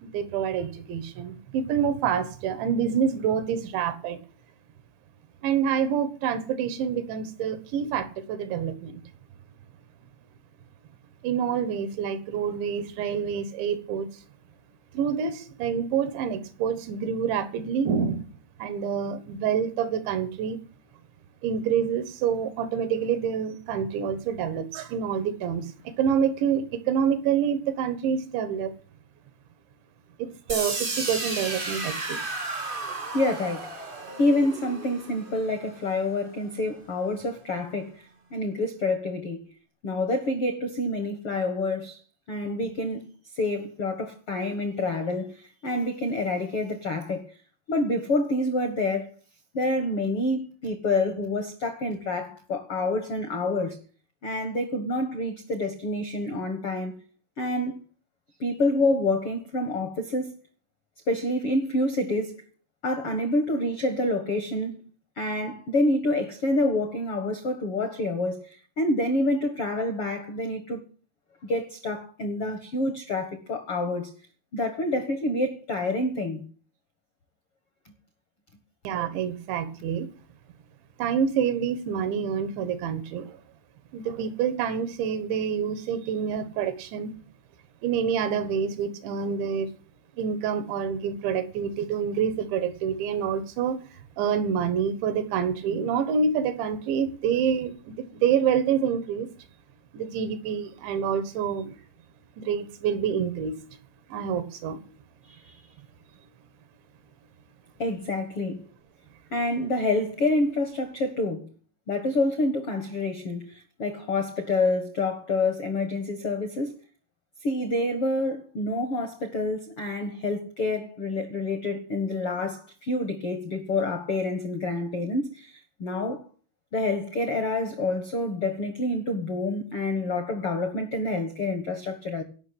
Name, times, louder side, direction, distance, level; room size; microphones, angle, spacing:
voice 1, 0.0-4.2 5.4-9.0 11.2-14.1 14.9-18.3 18.6-20.6 21.4-28.7 30.2-32.2 78.9-80.1 81.0-83.4 83.9-87.1 87.8-89.7 90.2-93.8 94.2-99.3 99.9-101.8 102.4-103.6 104.1-104.8, right 7 dB, 90° right, 3.7 m, -27 dB
sound 1, 30.5-36.4, right 2 dB, 45° right, 0.6 m, -34 dB
voice 2, 33.1-39.4 39.8-42.0 42.3-43.0 43.3-47.3 47.7-49.1 49.5-53.8 54.2-57.0 57.4-57.8 58.4-60.3 61.1-62.4 62.8-64.7 65.2-70.8 71.4-74.1 74.5-76.4 105.3-105.6 107.8-108.7 109.3-111.5 111.9-116.8 117.4-126.2 126.7-132.2, left 2 dB, 70° left, 1.3 m, -27 dB
15.5 x 6.1 x 8.7 m
omnidirectional pair, 5.1 m